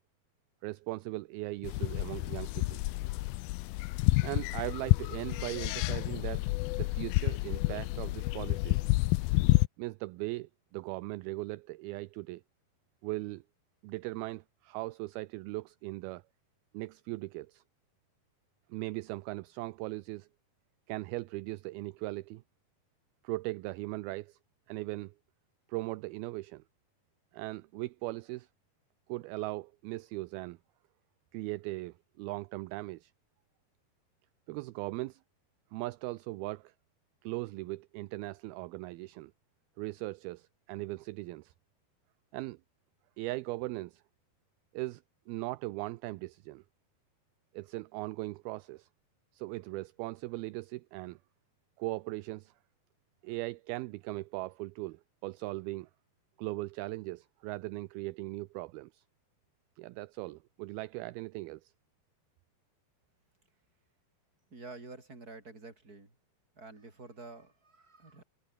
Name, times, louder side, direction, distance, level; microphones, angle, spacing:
voice 1, 0.6-2.8 4.2-6.5 6.8-8.9 9.8-12.4 13.0-13.4 13.8-16.2 16.7-17.6 18.7-20.3 20.9-22.4 23.2-24.4 24.7-25.1 25.7-26.6 27.3-28.5 29.1-30.6 31.3-33.1 34.5-35.2 35.7-36.7 37.2-39.3 39.8-41.5 42.3-42.6 43.2-44.0 44.7-46.6 47.5-48.9 49.3-51.2 51.8-52.5 53.2-55.9 56.4-59.0 59.8-61.7, right 20 dB, 80° right, 2.3 m, -39 dB
sound 1, 1.6-9.7, left 22 dB, 85° left, 2.1 m, -29 dB
voice 2, 64.5-66.1 66.6-68.2, right 3 dB, 20° right, 5.6 m, -49 dB
omnidirectional pair, 4.8 m